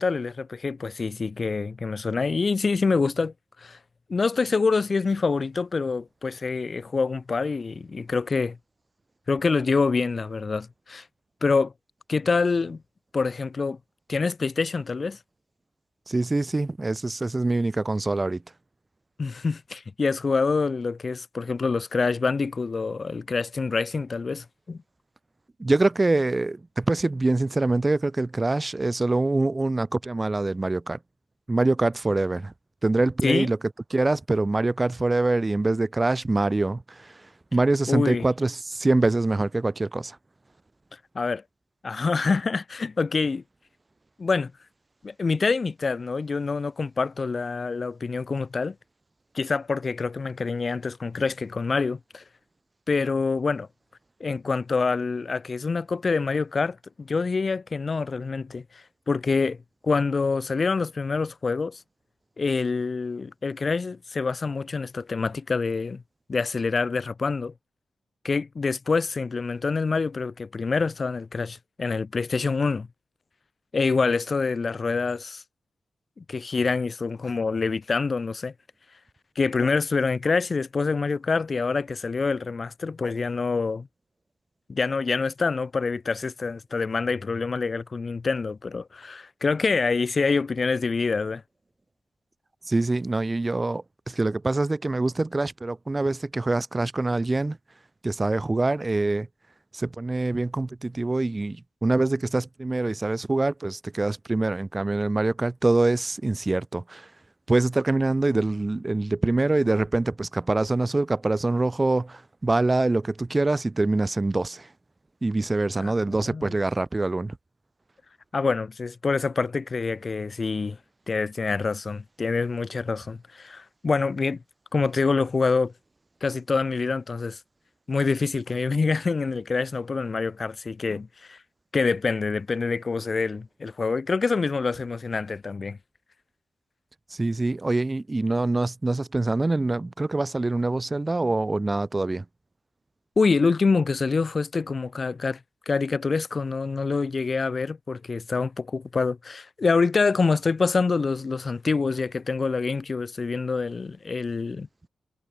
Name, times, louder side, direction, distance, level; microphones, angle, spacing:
voice 1, 0.0-3.3 3.6-3.8 4.1-8.6 9.3-11.0 11.4-11.7 12.1-12.8 13.1-13.8 14.1-15.2 19.2-24.8 33.2-33.5 37.9-38.3 41.1-41.4 41.8-43.4 44.2-44.5 45.0-48.7 49.3-52.2 52.9-53.7 54.2-59.6 59.8-61.8 62.4-66.0 66.3-67.5 68.2-72.9 73.7-75.4 76.2-78.5 79.4-83.9 84.7-91.4 115.8-116.5 118.3-120.8 121.1-124.4 124.7-125.7 126.2-127.4 127.9-131.4 131.7-135.8 143.2-145.4 145.7-154.7, left 4 dB, 35° left, 7.7 m, -26 dB
voice 2, 16.1-18.4 25.6-31.0 31.5-32.5 32.8-33.6 33.9-37.3 37.5-40.2 92.7-97.6 98.0-99.3 99.7-107.1 107.5-114.7 115.2-117.4 137.1-142.2, right 2 dB, 20° right, 7.2 m, -24 dB
wide cardioid pair, 160°, 0 cm